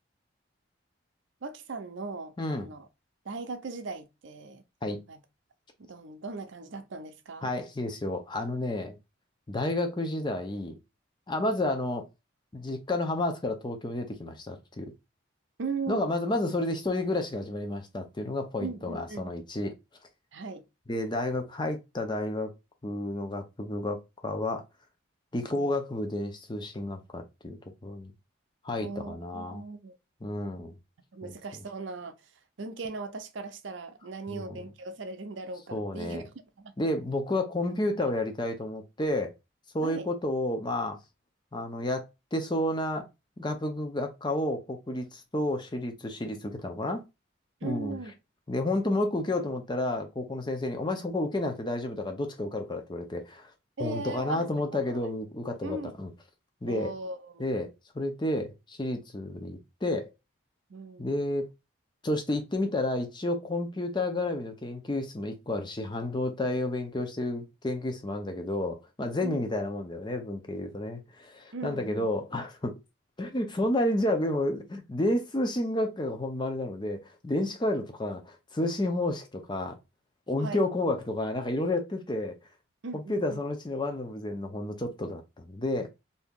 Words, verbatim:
脇さんの、あうん。の、大学時代って、はい。なんか、どん、どんな感じだったんですか？はい、いいですよ。あのね、大学時代、あ、まずあの、実家の浜松から東京に出てきましたっていううん、のが、まず、まずそれで一人暮らしが始まりましたっていうのがポうん、イントがそのうん、うん。いち。はい。で、大学、入った大学の学部学科は、理工学部電子通信学科っていうところに入ったかおな。ー、うん。そう難しそう。そうな、文系の私からしたら何を勉うん。強されるんだろうかっていう。そうね。で、僕はコンピューターをやりたいと思って、そういうこはい。とを、まあ、あの、やってそうな学部学科を国立と私立、私立受けたのかな。ううん。ん。で、本当もう一個受けようと思ったら、高校の先生に、お前そこ受けなくて大丈夫だから、どっちか受かるからって言われて、本当かえー、あ、すなと思ったけど、ごい。受かった受かった。うん。うん。で、おー。で、それで私立に行って、うん。で、そして行ってみたら、一応コンピューター絡みの研究室も一個あるし、半導体を勉強してる研究室もあるんだけど、まあゼミみたいなもんだよね、文系で言うとね。うん。なんだけうん。ど、あの、そんなにじゃあ、でも、電子通信学科が本丸なので、電子回路とか、通信方式とか、音はい。響工学とか、なんかいろいろやってて、うん。コンピューターうん。そのうちのワンの無前のほんのちょっとだったんで、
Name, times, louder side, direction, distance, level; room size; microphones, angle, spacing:
voice 1, 1.4-2.9 3.2-4.6 5.1-5.2 5.8-7.5 15.6-16.1 18.6-19.3 20.3-20.6 25.5-25.8 28.8-30.0 31.1-32.2 32.6-36.2 36.6-36.7 37.7-38.1 39.8-40.1 47.6-48.1 53.8-55.1 55.6-56.0 56.7-57.5 60.7-61.1 69.2-69.5 71.5-72.1 80.4-80.6 82.8-83.4, right 4 dB, 70° right, 0.6 m, -38 dB
voice 2, 2.4-2.7 4.8-5.0 7.4-9.0 9.5-10.8 11.3-12.0 12.5-14.9 15.9-19.7 20.9-22.5 22.8-24.6 25.3-27.6 27.8-28.1 28.6-29.6 30.2-30.7 31.2-31.3 34.3-34.6 35.7-36.2 36.8-39.3 39.7-41.0 41.5-43.1 43.4-47.0 47.6-48.0 48.5-53.5 53.8-56.1 56.6-56.9 57.4-57.7 57.9-60.1 61.0-61.5 62.0-72.7 73.2-79.8 80.3-82.4 82.9-85.9, left 1 dB, 20° left, 0.6 m, -31 dB
2.8 x 2.7 x 3.6 m
head